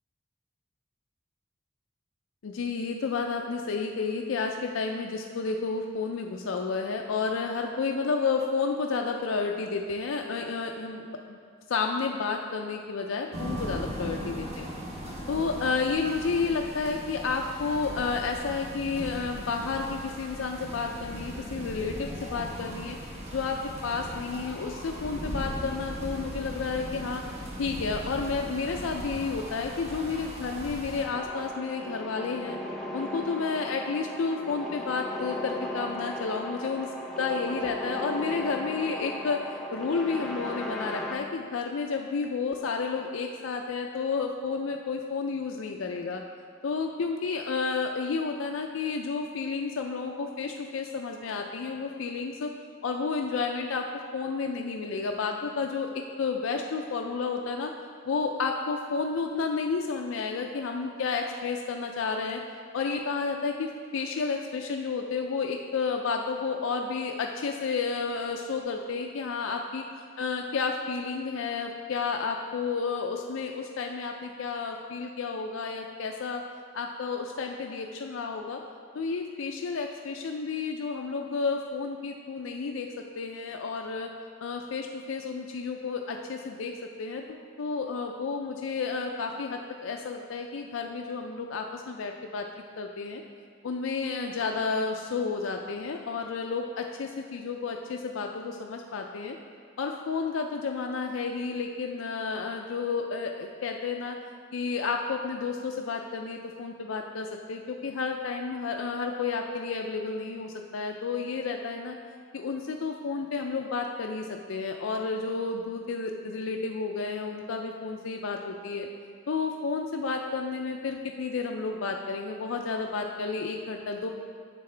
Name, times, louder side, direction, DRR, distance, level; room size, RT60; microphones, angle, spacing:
voice 1, 2.4-11.4 11.7-14.7 15.3-23.0 23.3-27.2 27.6-32.6 32.9-36.9 37.2-39.4 39.7-46.2 46.6-52.5 52.8-53.9 54.1-55.9 56.2-57.7 58.0-62.4 62.7-69.8 70.2-76.4 76.7-78.6 78.9-82.9 83.2-84.1 84.4-86.7 87.0-92.5 92.8-93.2 93.6-99.4 99.8-104.2 104.5-112.0 112.3-118.9 119.3-124.1, left 4 dB, 80° left, 2 dB, 0.4 m, -31 dB
sound 1, 13.3-31.0, equal, 30° right, 1.1 m, -38 dB
sound 2, 31.1-41.1, equal, 5° left, 0.7 m, -37 dB
9.2 x 6.8 x 3.3 m, 2.1 s
head